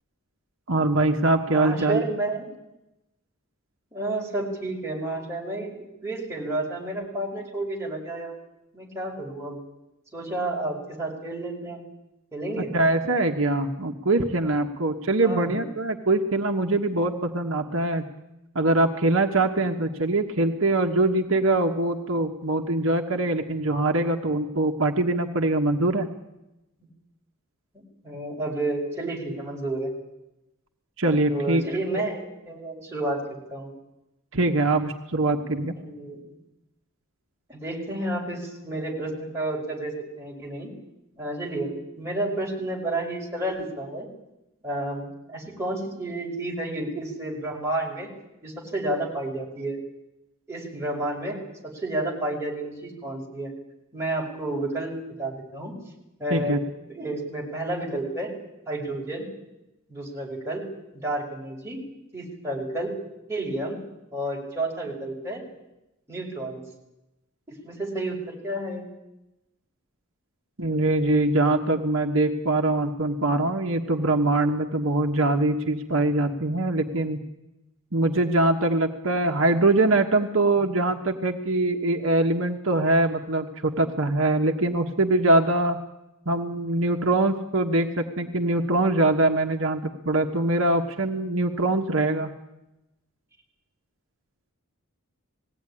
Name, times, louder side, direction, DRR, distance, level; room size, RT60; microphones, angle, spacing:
voice 1, 0.7-2.0 12.6-18.0 18.5-26.1 31.0-31.6 34.3-35.7 56.3-56.6 70.6-77.2 77.9-85.8 86.2-92.3, right 2 dB, 65° right, 4 dB, 1.4 m, -23 dB
voice 2, 1.5-2.5 3.9-5.8 6.0-8.3 8.7-9.6 10.1-11.8 12.3-12.7 15.2-15.7 28.0-29.9 31.3-33.7 35.8-36.2 37.5-40.7 41.2-44.1 44.6-48.1 48.4-49.8 50.5-51.4 51.6-53.5 53.9-54.9 55.2-55.8 56.2-56.6 56.9-58.3 58.7-59.3 59.9-60.6 60.9-61.8 62.1-62.9 63.3-63.8 64.1-65.4 66.1-66.6 67.6-68.9 80.6-80.7, right 2 dB, 10° right, -3 dB, 5.3 m, -31 dB
19.5 x 17.0 x 9.9 m, 0.94 s
head